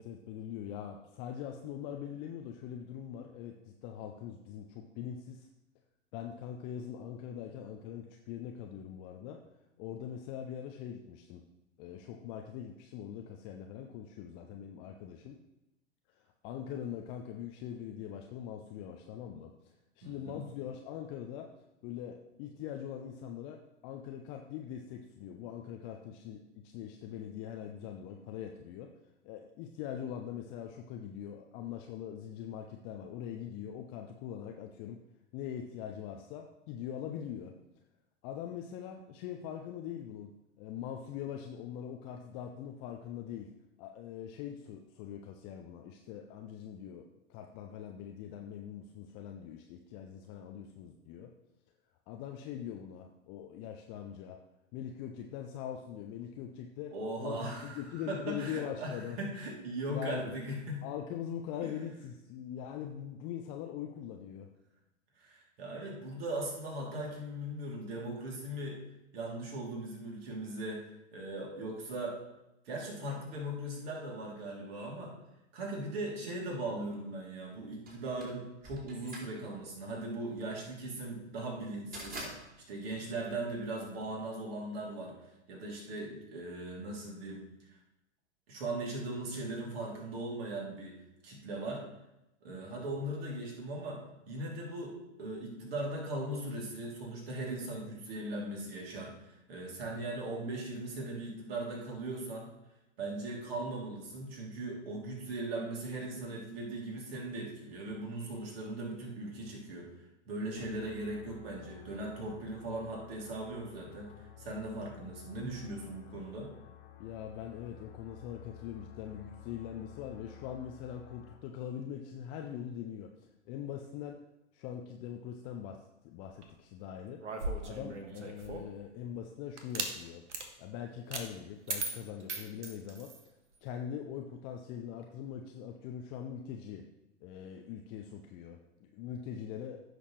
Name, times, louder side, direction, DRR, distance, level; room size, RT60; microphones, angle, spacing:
voice 1, 0.0-5.5 6.1-9.4 9.8-11.4 11.8-15.4 16.1-21.5 21.8-28.9 29.2-35.0 35.3-37.5 38.2-40.3 40.6-43.5 43.8-51.3 52.1-54.4 54.7-56.9 57.2-59.2 59.9-60.4 60.8-64.5 117.0-124.2 124.5-127.2 127.6-130.3 130.6-133.3 133.6-136.9 137.2-139.8, left 9 dB, 15° left, 3 dB, 0.3 m, -42 dB
voice 2, 20.0-20.4 56.9-60.8 65.2-68.8 69.1-70.8 71.1-72.2 72.6-75.1 75.5-85.1 85.5-87.4 87.7-87.8 88.5-91.0 91.2-91.8 92.4-94.0 94.3-102.5 103.0-109.9 110.3-116.5 128.1-128.2, right 1 dB, 50° right, -2 dB, 3.1 m, -39 dB
sound 1, 77.9-84.0, right 1 dB, 25° right, 3.3 m, -48 dB
sound 2, 110.5-121.4, left 12 dB, 50° left, 1.5 m, -53 dB
sound 3, 127.2-128.8 129.6-129.9 130.3-130.5 131.1-131.3 131.7-133.2, right 3 dB, 70° right, 1.5 m, -37 dB
15.0 x 6.5 x 3.2 m, 0.92 s
figure-of-eight pair, 95°, 37 cm